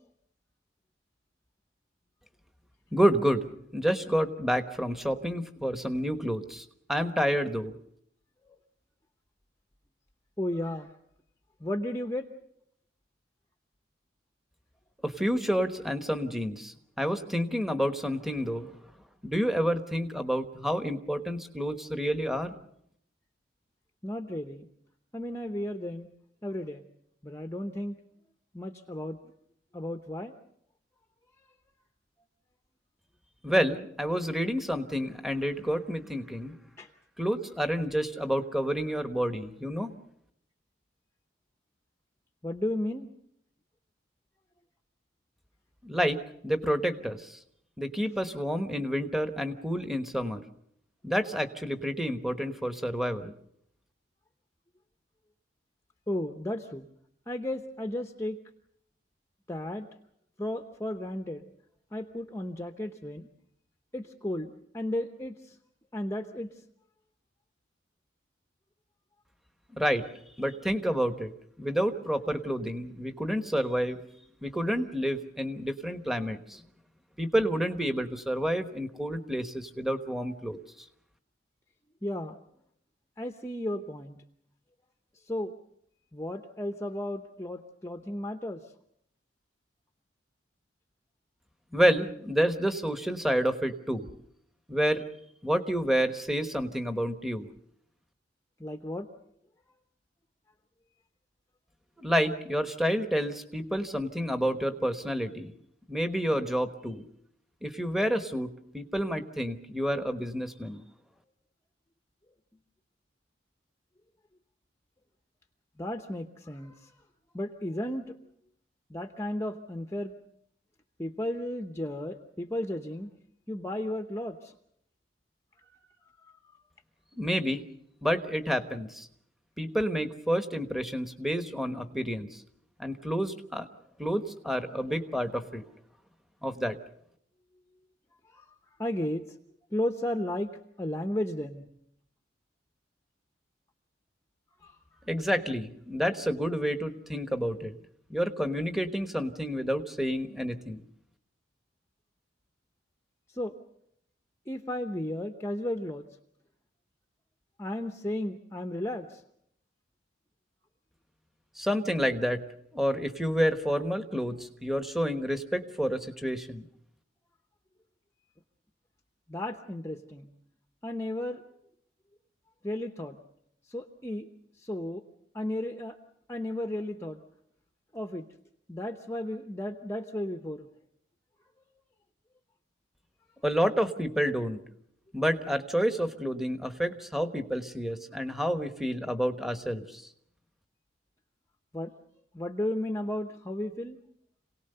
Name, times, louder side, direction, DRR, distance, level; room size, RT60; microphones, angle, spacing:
voice 1, 2.9-3.5 3.7-7.7 15.0-18.7 19.2-22.5 33.4-36.5 37.2-39.9 45.8-47.4 47.8-50.4 51.0-53.3 69.8-70.1 70.4-71.3 71.6-74.0 74.4-76.6 77.2-80.6 91.7-94.1 94.7-95.0 95.4-97.5 102.0-105.5 105.9-107.0 107.6-108.5 108.7-110.8 127.2-127.6 128.0-129.1 129.6-132.4 132.8-133.7 134.0-135.6 136.4-136.8 145.1-147.7 148.1-150.8 161.6-162.4 162.7-166.7 183.4-184.6 185.1-190.0, equal, ahead, 8 dB, 1.2 m, -29 dB
voice 2, 10.4-10.9 11.6-12.3 24.0-24.7 25.1-26.1 26.4-26.8 27.2-28.0 28.5-29.2 29.7-30.3 36.8-36.9 42.4-43.1 56.1-56.9 57.3-58.4 59.5-59.9 60.4-61.4 61.9-63.3 63.9-65.6 65.9-66.5 82.0-82.4 83.2-84.2 85.3-85.5 86.1-88.6 98.6-99.1 115.8-116.9 117.3-118.2 118.9-120.1 121.0-123.1 123.5-124.5 138.3-138.4 138.8-139.3 139.7-140.5 140.8-141.7 144.6-144.7 153.3-153.5 154.5-156.0 157.6-159.2 169.3-170.3 170.8-171.4 172.6-173.2 173.7-174.3 174.6-175.0 175.3-176.0 176.3-177.2 177.9-178.2 178.7-180.7 191.7-191.9 192.3-194.0, left 1 dB, 15° left, 6 dB, 0.8 m, -34 dB
27.0 x 18.0 x 6.7 m, 0.73 s
head